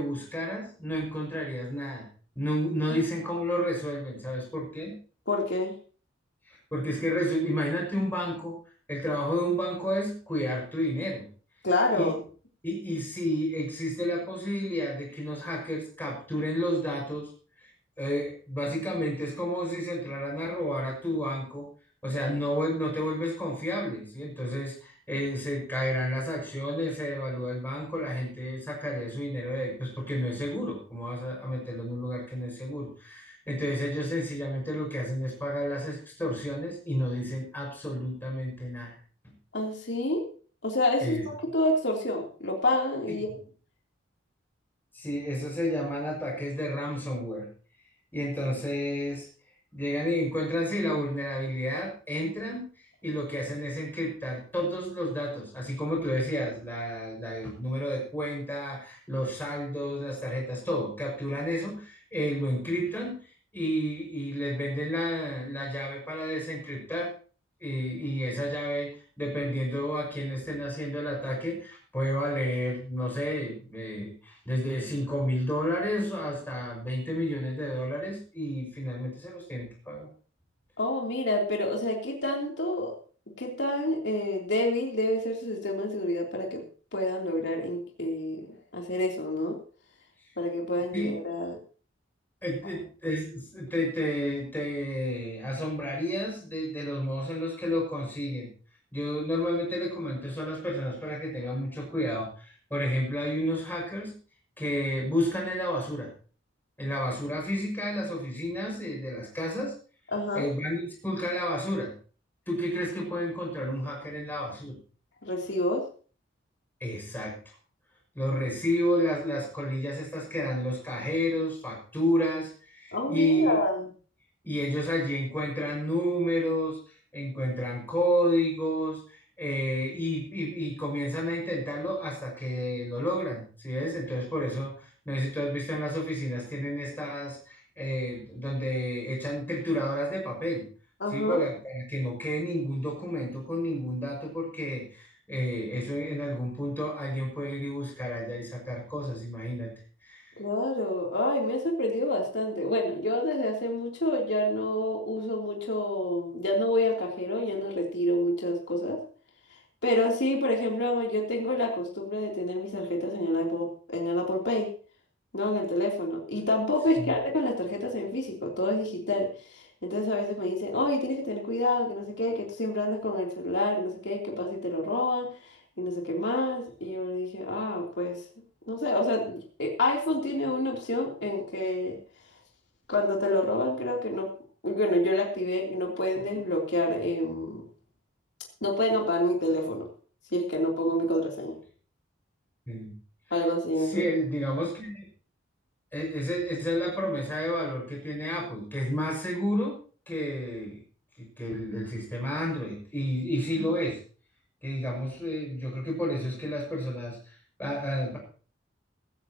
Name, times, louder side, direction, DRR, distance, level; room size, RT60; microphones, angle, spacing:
voice 1, 0.0-2.1 2.4-5.0 6.5-8.6 8.9-11.3 11.9-12.1 12.6-17.3 17.6-17.7 18.0-21.7 22.0-39.0 41.0-41.3 44.9-47.5 48.1-49.3 49.7-52.7 53.0-63.2 63.5-67.1 67.6-80.1 90.9-91.2 92.4-98.5 98.9-104.1 104.6-106.1 106.8-109.7 110.3-111.9 112.5-114.8 116.8-117.4 118.1-123.6 124.4-126.8 127.1-140.7 141.1-149.7 150.0-150.3 167.0-167.2 192.7-192.9 193.9-195.1 195.9-199.7 200.1-200.8 201.2-204.0 204.6-208.2, equal, 10° left, -1 dB, 6.0 m, -31 dB
voice 2, 5.3-5.7 11.6-12.2 39.5-40.3 40.6-43.3 80.8-82.9 83.4-86.6 86.9-88.5 88.7-89.5 90.4-91.6 110.1-110.5 115.2-115.8 122.9-123.8 141.0-141.4 150.4-159.0 159.8-164.7 165.3-169.3 169.5-175.3 175.8-178.2 178.7-182.0 182.9-184.3 184.6-187.6 188.6-189.9 190.3-191.6 193.3-194.0, left 1 dB, 65° left, -1 dB, 3.3 m, -28 dB
17.0 x 16.0 x 3.0 m, 0.39 s
head